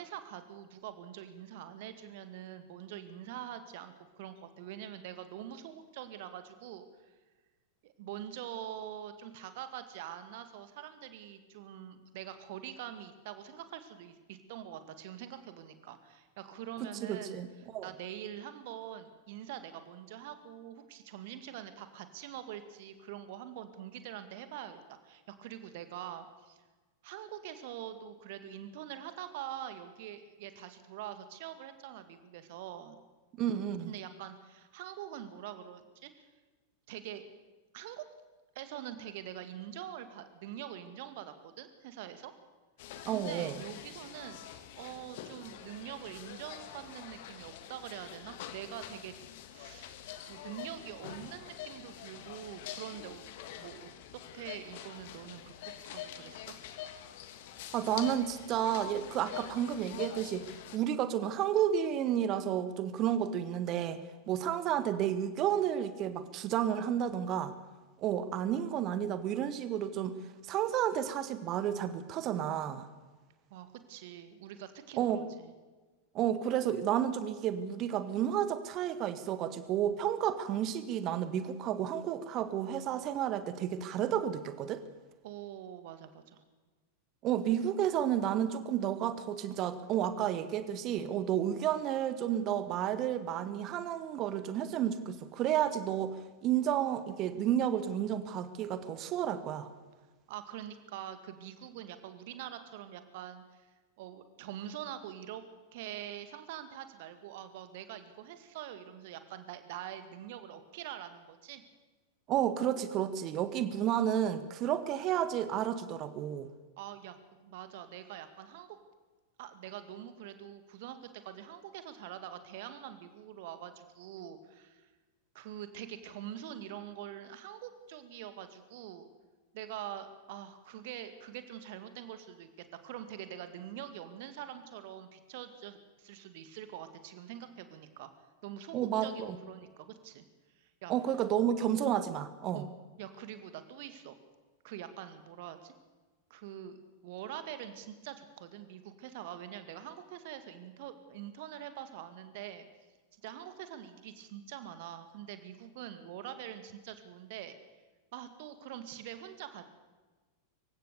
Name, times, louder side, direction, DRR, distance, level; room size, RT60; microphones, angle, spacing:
voice 1, 0.0-6.9 7.8-26.6 27.0-33.0 33.8-36.3 36.9-37.2 37.7-38.1 38.6-42.3 43.1-44.5 44.8-49.1 49.5-50.0 50.3-53.9 54.3-56.6 73.5-75.5 85.2-86.4 100.3-103.7 104.0-105.4 105.7-111.6 116.8-117.1 117.4-118.8 119.4-124.9 125.3-129.1 129.5-138.1 138.4-140.2 140.6-141.0 142.5-142.7 143.0-144.1 144.6-145.7 146.3-146.8 147.0-152.7 153.2-157.5 158.1-159.6, right 11 dB, 50° right, 10 dB, 2.1 m, -45 dB
voice 2, 16.8-17.5 17.7-17.9 33.4-33.9 43.0-43.6 57.7-60.5 60.7-64.0 64.3-67.5 68.0-70.2 70.4-72.9 75.0-75.2 76.1-84.8 87.2-96.1 96.4-99.7 112.3-116.5 138.7-139.4 140.9-142.6, right 10 dB, 35° right, 12 dB, 1.7 m, -31 dB
sound 1, 42.8-60.8, left 10 dB, 50° left, 1.7 m, -46 dB
25.5 x 16.0 x 7.0 m, 1.3 s
figure-of-eight pair, 90°, 0 cm